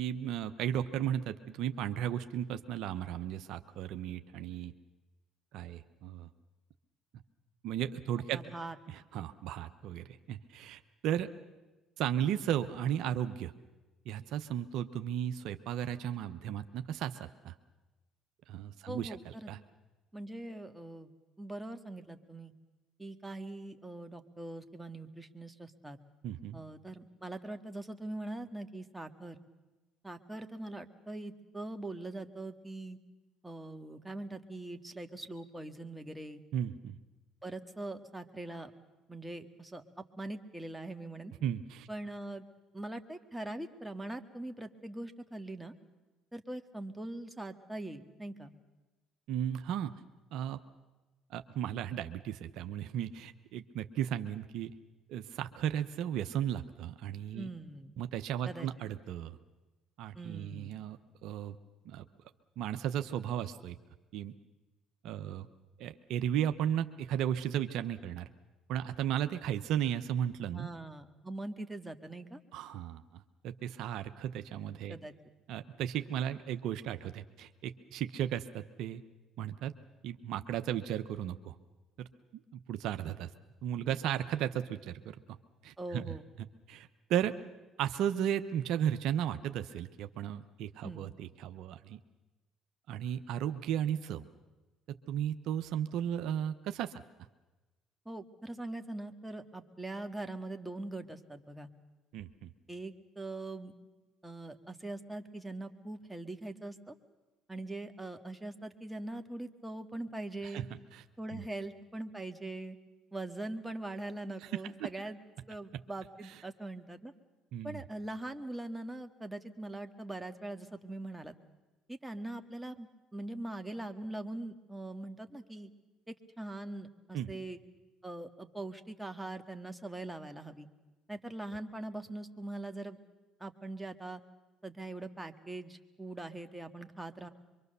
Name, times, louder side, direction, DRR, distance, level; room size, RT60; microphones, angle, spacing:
voice 1, 0.0-4.7 5.5-6.3 7.6-8.4 8.9-11.3 12.0-13.5 14.1-17.5 18.5-19.6 26.2-26.6 36.5-37.0 41.4-41.9 49.3-49.9 50.3-50.6 51.3-54.7 55.1-57.5 58.0-59.4 60.0-61.6 61.8-62.0 62.6-63.8 64.1-64.3 65.0-65.5 65.8-68.3 68.7-70.7 72.5-75.0 75.5-79.0 79.4-79.7 80.0-81.5 82.0-82.1 82.5-83.3 83.6-85.1 85.6-86.1 86.4-87.3 87.8-92.0 92.9-94.3 95.1-97.0 102.1-102.5 110.4-110.7 110.9-111.0 111.3-111.4 114.4-114.9 116.2-116.3 117.5-117.8 127.1-127.3, right 10 dB, 75° right, 9 dB, 0.8 m, -35 dB
voice 2, 8.3-8.8 18.9-19.5 20.1-21.1 21.4-22.5 23.0-26.0 26.5-29.4 30.0-33.0 33.4-36.4 37.4-38.7 39.1-39.8 40.2-41.3 41.9-42.5 42.7-45.7 46.3-48.5 57.3-57.9 58.5-58.7 60.2-60.7 70.5-72.4 74.9-75.1 85.8-86.3 90.8-91.1 98.1-101.7 102.7-103.7 104.2-107.0 107.5-110.7 111.2-112.8 113.1-115.2 115.5-117.1 117.6-121.3 121.9-125.7 126.1-127.6 128.0-130.7 131.1-133.0 133.4-134.2 134.6-137.3, right 2 dB, 10° right, 5 dB, 1.8 m, -42 dB
24.0 x 24.0 x 6.8 m, 1.1 s
supercardioid pair, 70°, 0 cm